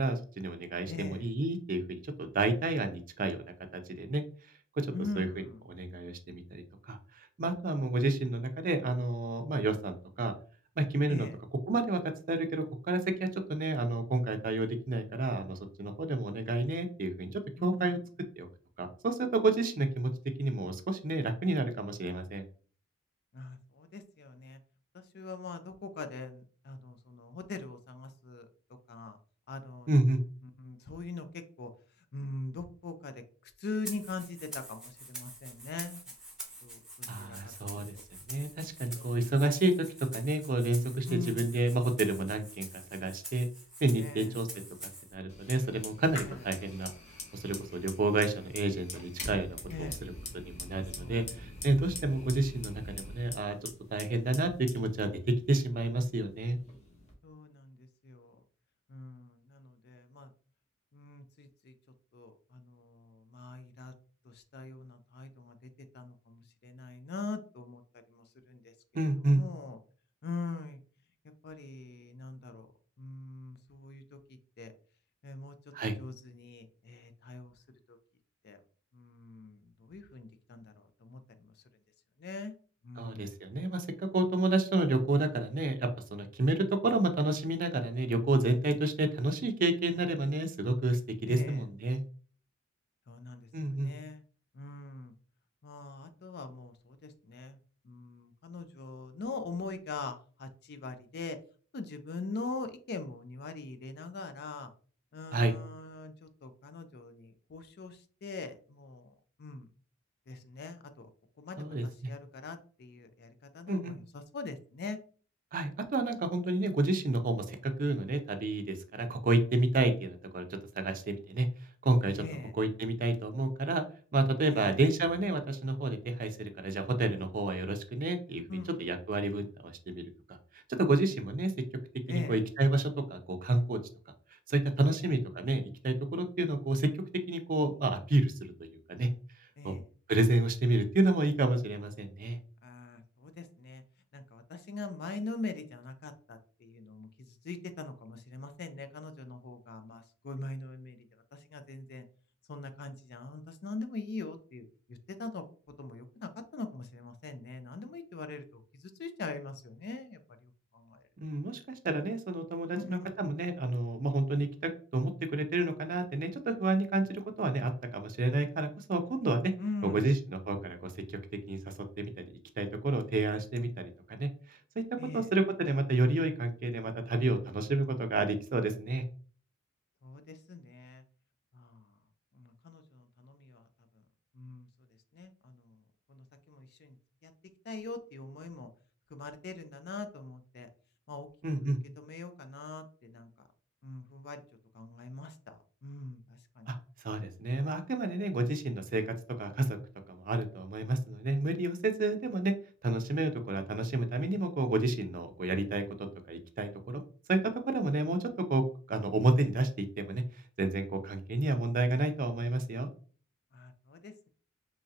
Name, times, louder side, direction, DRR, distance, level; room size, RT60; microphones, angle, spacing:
voice 1, 0.0-3.4 3.7-4.2 4.8-4.9 5.2-5.3 5.7-7.0 7.4-10.3 10.8-11.3 11.7-12.0 12.3-18.0 18.4-18.5 18.8-20.1 20.4-22.4 29.9-30.2 37.1-37.8 38.3-39.7 40.0-43.5 43.8-44.5 45.1-46.9 47.3-53.6 53.9-56.6 68.9-69.5 75.7-75.9 83.0-92.0 93.5-93.9 105.3-105.5 111.6-112.1 113.7-114.0 115.5-121.5 121.8-122.2 122.5-123.8 124.1-128.4 128.8-130.0 130.3-130.4 130.8-131.5 132.1-133.8 134.5-136.9 137.3-139.1 139.6-139.7 140.1-142.4 161.2-161.6 161.8-169.5 169.8-170.9 171.5-171.6 172.0-172.3 172.6-173.7 174.1-174.3 174.8-174.9 175.1-179.0 191.4-191.8 196.7-196.8 197.0-199.8 200.1-202.5 202.8-205.8 206.3-207.0 207.3-210.2 210.6-212.9, right 2 dB, 45° right, 8 dB, 0.5 m, -30 dB
voice 2, 0.9-1.2 4.9-5.6 11.1-11.4 17.8-17.9 23.3-24.6 24.9-28.5 28.9-29.2 29.5-29.9 30.6-31.7 32.1-33.2 33.6-36.0 36.6-37.7 38.9-39.3 41.0-41.4 44.0-44.4 46.2-46.4 49.7-50.0 51.0-51.3 57.2-58.4 58.9-60.3 60.9-61.7 62.1-63.9 64.3-65.6 65.9-67.8 68.1-68.6 69.4-69.8 70.2-70.8 71.4-72.7 73.0-74.2 74.6-74.7 75.2-75.5 76.0-77.5 77.9-78.0 78.4-78.6 78.9-81.5 82.2-82.5 82.8-83.3 91.3-91.6 93.1-94.2 94.6-95.1 95.6-97.6 97.9-101.4 101.7-104.7 105.1-106.1 106.4-109.1 109.4-109.7 110.3-111.1 111.4-115.0 122.2-122.5 124.5-124.8 128.5-128.8 132.1-132.4 139.6-139.8 142.6-143.8 144.1-147.1 147.4-151.0 151.5-152.0 152.5-155.4 155.8-161.0 162.7-163.1 169.6-170.0 175.0-175.3 180.0-181.0 181.5-181.8 182.3-183.6 184.4-184.7 185.1-185.7 186.1-187.0 187.2-187.3 187.7-188.7 189.1-190.7 191.1-191.3 191.5-193.3 193.8-194.4 194.7-196.7 213.5-214.3, left 3 dB, 50° left, 10 dB, 0.4 m, -42 dB
Rattle (instrument), 33.8-45.1, right 1 dB, 5° right, 0.8 m, -46 dB
Fire, 45.3-57.1, left 2 dB, 35° left, 1.0 m, -44 dB
3.7 x 3.1 x 2.7 m, 0.41 s
head